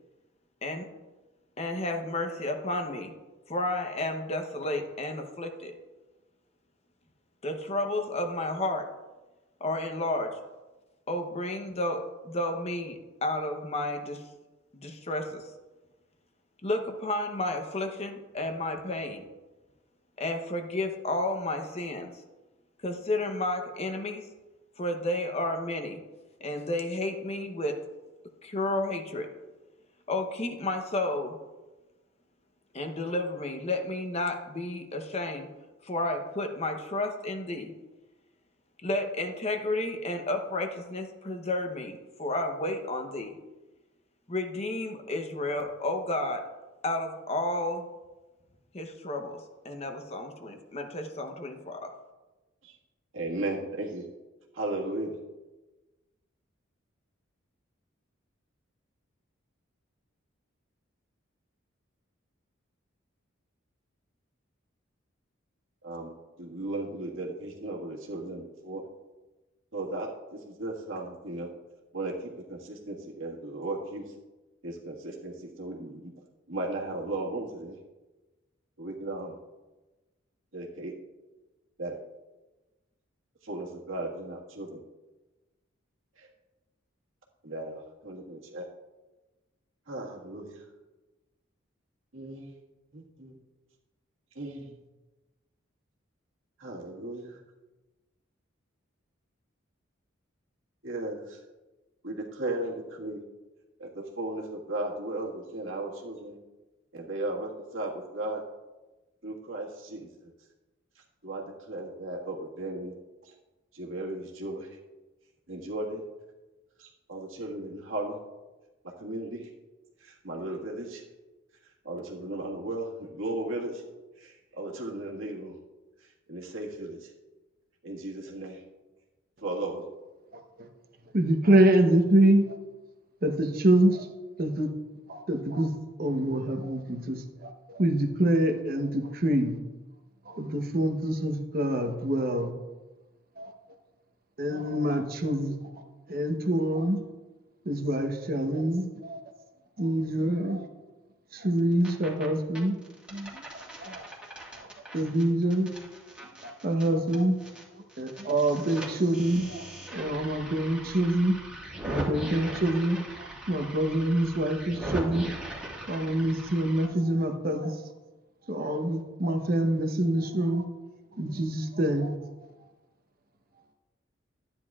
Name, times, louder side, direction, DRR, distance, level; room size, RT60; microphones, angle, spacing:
voice 1, 1.6-3.1 3.5-5.7 7.4-8.9 9.6-10.4 11.1-14.2 14.8-15.4 16.6-19.2 20.2-22.1 22.8-24.2 24.8-26.0 26.4-27.8 28.4-29.3 30.1-31.4 32.7-35.5 35.8-37.7 38.8-43.4 44.3-46.4 46.8-47.8 48.7-51.9, left 1 dB, 30° left, 5 dB, 0.8 m, -31 dB
voice 2, 53.1-54.1 54.5-55.2 65.8-68.8 69.7-71.5 71.9-74.1 74.6-76.1 76.5-77.8 78.8-79.4 80.5-80.9 81.8-82.0 83.4-84.8 86.2-86.3 87.4-88.7 89.9-90.6 92.1-92.5 92.9-93.3 94.3-94.8 96.6-97.4 100.8-101.4 102.0-103.2 103.8-106.4 106.9-108.4 109.2-110.3 110.9-112.9 113.2-113.3 113.7-114.8 115.5-116.0 116.8-118.2 119.0-119.5 120.0-121.0 121.8-123.8 124.2-125.5 126.0-127.1 127.8-128.6 129.4-129.8, right 2 dB, 85° right, -2 dB, 1.7 m, -36 dB
voice 3, 131.1-132.6 133.2-134.1 134.4-134.7 135.1-139.6 140.3-142.5 143.4-143.5 144.4-145.6 146.1-147.0 147.7-149.2 149.8-150.7 151.3-152.7 153.1-154.1 154.9-155.7 156.4-157.3 158.0-159.7 159.9-161.4 161.8-165.2 165.9-167.8 168.5-170.6 171.2-172.1, right 1 dB, 45° right, 5 dB, 0.9 m, -26 dB
sound 1, 151.6-152.3 152.6-157.6 157.9-166.9, right 1 dB, 5° right, 1.6 m, -39 dB
13.0 x 9.7 x 2.4 m, 1.2 s
head